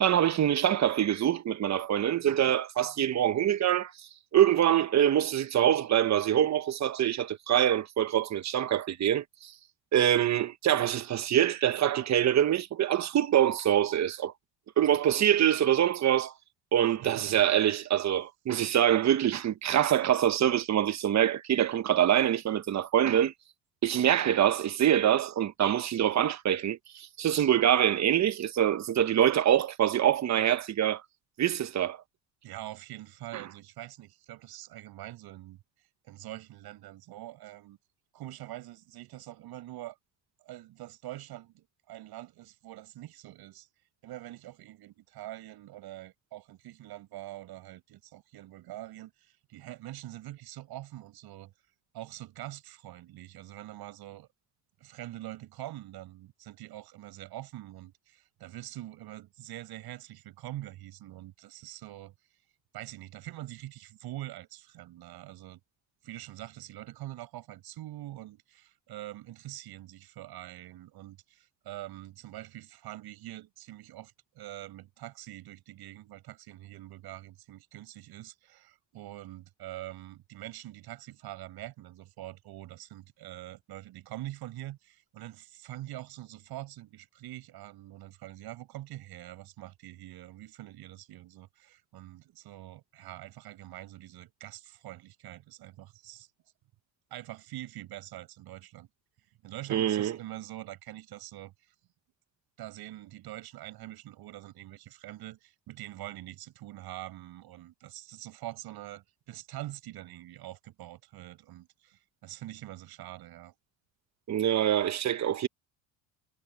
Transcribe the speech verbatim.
Dann habe ich einen Stammcafé gesucht mit meiner Freundin, sind da fast jeden Morgen hingegangen. Irgendwann äh, musste sie zu Hause bleiben, weil sie Homeoffice hatte. Ich hatte frei und wollte trotzdem ins Stammcafé gehen. Ähm, tja, was ist passiert? Da fragt die Kellnerin mich, ob alles gut bei uns zu Hause ist, ob irgendwas passiert ist oder sonst was. Und das ist ja ehrlich, also muss ich sagen, wirklich ein krasser, krasser Service, wenn man sich so merkt, okay, der kommt gerade alleine, nicht mehr mit seiner Freundin. Ich merke das, ich sehe das und da muss ich ihn drauf ansprechen. Ist das in Bulgarien ähnlich? Ist da, sind da die Leute auch quasi offener, herziger? Wie ist es da? Ja, auf jeden Fall. Also ich weiß nicht, ich glaube, das ist allgemein so in, in solchen Ländern so. Ähm, komischerweise sehe ich das auch immer nur, äh, dass Deutschland ein Land ist, wo das nicht so ist. Immer wenn ich auch irgendwie in Italien oder auch in Griechenland war oder halt jetzt auch hier in Bulgarien, die He- Menschen sind wirklich so offen und so, auch so gastfreundlich. Also wenn da mal so fremde Leute kommen, dann sind die auch immer sehr offen und da wirst du immer sehr, sehr herzlich willkommen geheißen und das ist so, weiß ich nicht, da fühlt man sich richtig wohl als Fremder. Also wie du schon sagtest, die Leute kommen dann auch auf einen zu und ähm, interessieren sich für einen und ähm, zum Beispiel fahren wir hier ziemlich oft äh, mit Taxi durch die Gegend, weil Taxi hier in Bulgarien ziemlich günstig ist. Und ähm, die Menschen, die Taxifahrer, merken dann sofort, oh, das sind äh, Leute, die kommen nicht von hier. Und dann fangen die auch so sofort so ein Gespräch an und dann fragen sie, ja, wo kommt ihr her? Was macht ihr hier? Und wie findet ihr das hier und so? Und so, ja, einfach allgemein so diese Gastfreundlichkeit ist einfach, ist einfach viel, viel besser als in Deutschland. In Deutschland ist es Mhm. immer so, da kenne ich das so, da sehen die deutschen Einheimischen, oh, da sind irgendwelche Fremde, mit denen wollen die nichts zu tun haben. Und das ist sofort so eine Distanz, die dann irgendwie aufgebaut wird. Und das finde ich immer so schade, ja. Ja, ja, ich check auf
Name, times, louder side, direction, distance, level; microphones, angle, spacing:
voice 1, 0.0-3.9 4.3-9.5 9.9-14.3 14.8-16.3 16.7-23.3 23.8-31.0 31.4-32.0 99.7-100.2 114.3-115.5, right 11 dB, 40° right, 1.2 m, -25 dB
voice 2, 16.8-17.4 32.4-35.6 36.0-37.8 38.1-40.0 40.4-43.7 44.0-51.5 51.9-54.3 54.8-62.1 62.7-65.6 66.0-96.3 97.1-98.9 99.4-101.5 102.6-113.5, right 15 dB, 65° right, 6.8 m, -44 dB
supercardioid pair, 100°, 41 cm